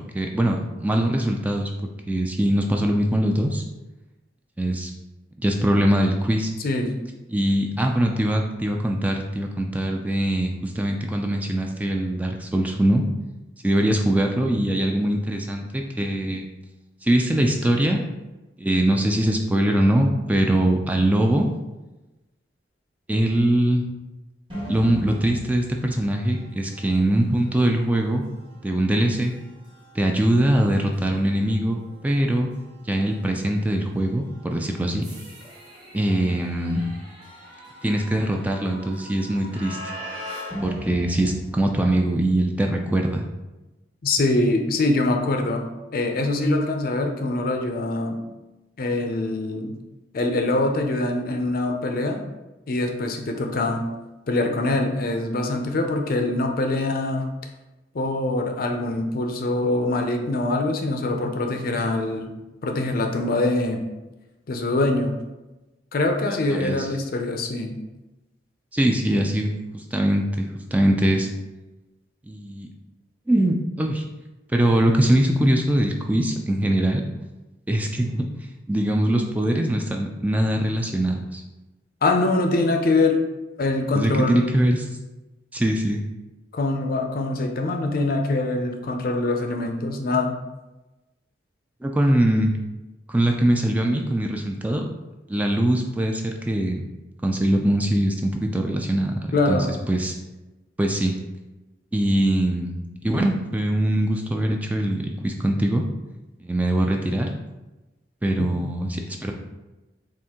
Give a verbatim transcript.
Que, bueno, malos resultados, porque si nos pasó lo mismo a los dos, es, ya es problema del quiz. Sí. Y, ah, bueno, te iba, te iba a contar, te iba a contar de justamente cuando mencionaste el Dark Souls uno si deberías jugarlo y hay algo muy interesante que, si viste la historia, eh, no sé si es spoiler o no, pero al lobo, él, lo, lo triste de este personaje es que en un punto del juego, de un D L C, te ayuda a derrotar a un enemigo, pero ya en el presente del juego, por decirlo así, eh, tienes que derrotarlo, entonces sí es muy triste, porque sí es como tu amigo y él te recuerda. Sí, sí, yo me acuerdo. Eh, eso sí lo alcancé a ver, que uno lo ayuda, el, el, el lobo te ayuda en, en una pelea y después si te toca pelear con él. Es bastante feo porque él no pelea por algún impulso maligno o algo, sino solo por proteger al, proteger la tumba de, de su dueño. Creo que así Así era la es. historia, sí. Sí, sí, así, justamente, justamente es. Y... Mm. Uy, pero lo que se me hizo curioso del quiz en general es que, digamos, los poderes no están nada relacionados. Ah, no, no tiene nada que ver el O sea, ¿qué tiene que control ver? Sí, sí. con, con Saitama, no tiene nada que ver el control de los elementos, nada. Pero con, con la que me salió a mí, con mi resultado, la luz puede ser que con Sailor Moon sí esté un poquito relacionada. Entonces, Claro. pues, pues sí. Y, y bueno, fue un gusto haber hecho el, el quiz contigo. Eh, me debo retirar, pero sí, espero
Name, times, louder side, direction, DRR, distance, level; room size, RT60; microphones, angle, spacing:
voice 1, 0.0-1.7 2.1-3.6 4.6-4.9 5.4-6.5 7.3-13.0 13.6-16.4 17.0-18.0 18.6-21.5 23.1-23.8 24.7-28.2 28.6-29.3 30.0-31.8 32.0-32.5 32.9-35.1 35.9-36.9 37.8-39.8 40.6-43.3 66.3-66.9 68.7-71.3 72.3-72.7 73.3-74.0 74.5-77.0 77.7-78.3 78.7-81.4 83.9-84.9 85.5-86.0 91.8-92.5 93.1-94.8 95.3-96.8 97.2-100.1 100.8-101.1 101.9-102.8 103.0-105.8 106.4-107.3 108.2-109.3, right 1 dB, 10° right, 2 dB, 0.3 m, -22 dB
voice 2, 6.6-7.0 44.0-48.2 48.8-49.7 50.1-52.2 52.7-53.8 54.3-57.3 57.9-62.3 62.6-63.9 64.5-65.1 65.9-67.8 82.0-83.2 83.6-84.6 86.5-90.4 99.3-99.7 108.4-108.5, left 2 dB, 55° left, 4 dB, 0.5 m, -24 dB
sound 1, 24.5-42.2, equal, 25° right, 1.2 m, -41 dB
4.2 x 2.6 x 3.6 m, 1.1 s
head